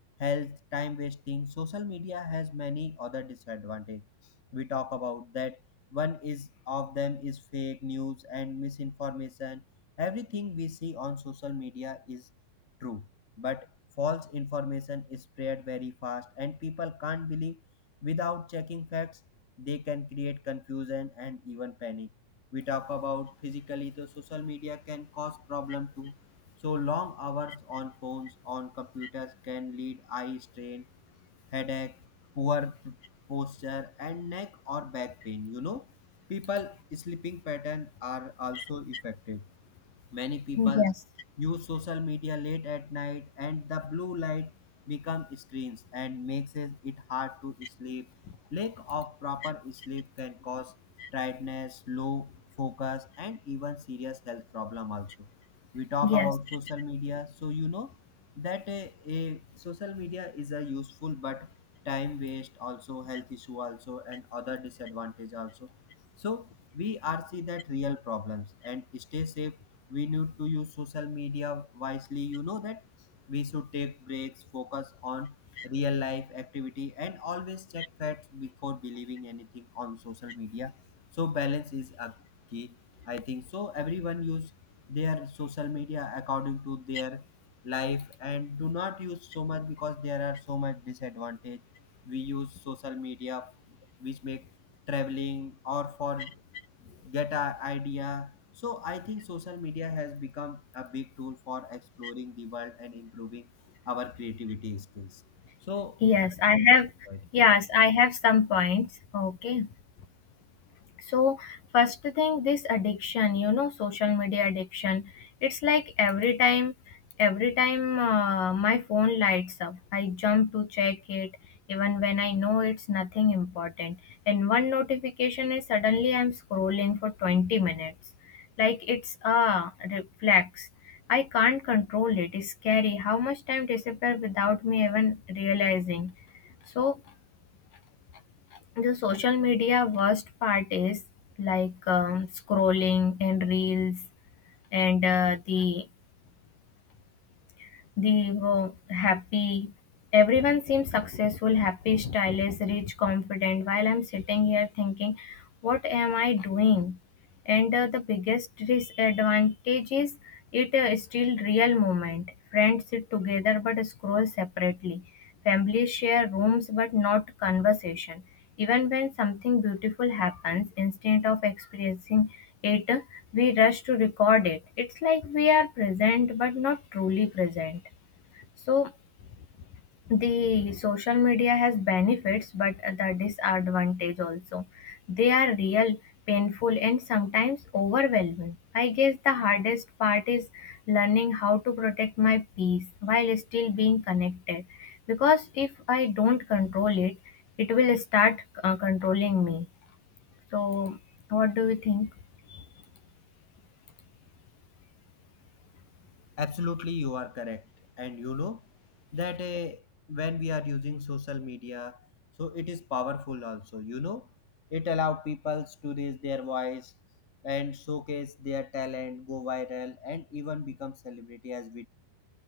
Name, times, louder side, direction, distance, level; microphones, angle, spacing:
voice 1, 0.2-4.0 4.5-5.6 5.9-9.6 10.0-12.3 12.8-13.0 13.4-13.7 14.0-17.6 18.0-19.2 19.6-22.1 22.5-26.2 26.6-30.8 31.5-32.0 32.3-33.0 33.3-35.9 36.3-39.4 40.1-40.9 41.4-44.5 44.9-48.1 48.5-50.7 51.1-55.3 55.7-57.9 58.4-61.5 61.8-65.7 66.2-69.6 69.9-72.8 73.3-75.3 75.6-80.7 81.2-82.2 82.5-82.7 83.0-84.5 84.9-87.2 87.6-91.6 92.0-93.5 94.0-94.4 94.9-96.4 96.8-103.5 103.8-105.2 105.6-106.0 106.5-106.6 107.1-107.2 206.4-207.6 208.0-208.6 209.1-209.8 210.1-212.0 212.4-214.3 214.7-216.9 217.4-221.9, left 6 dB, 35° left, 1.2 m, -34 dB
voice 2, 40.6-40.9 51.0-51.1 56.0-56.3 75.6-75.7 106.0-106.9 107.3-108.9 109.1-109.7 111.1-116.7 117.2-121.3 121.7-124.0 124.3-127.9 128.3-136.1 136.8-137.0 138.8-141.0 141.4-144.1 144.7-145.9 147.6-147.7 148.0-149.7 150.1-157.0 157.5-165.0 165.5-168.2 168.6-177.8 178.4-178.9 180.1-186.0 186.3-197.2 197.6-199.7 200.5-201.0 201.3-202.1 202.5-202.6, left 7 dB, 75° left, 4.9 m, -26 dB
omnidirectional pair, 3.9 m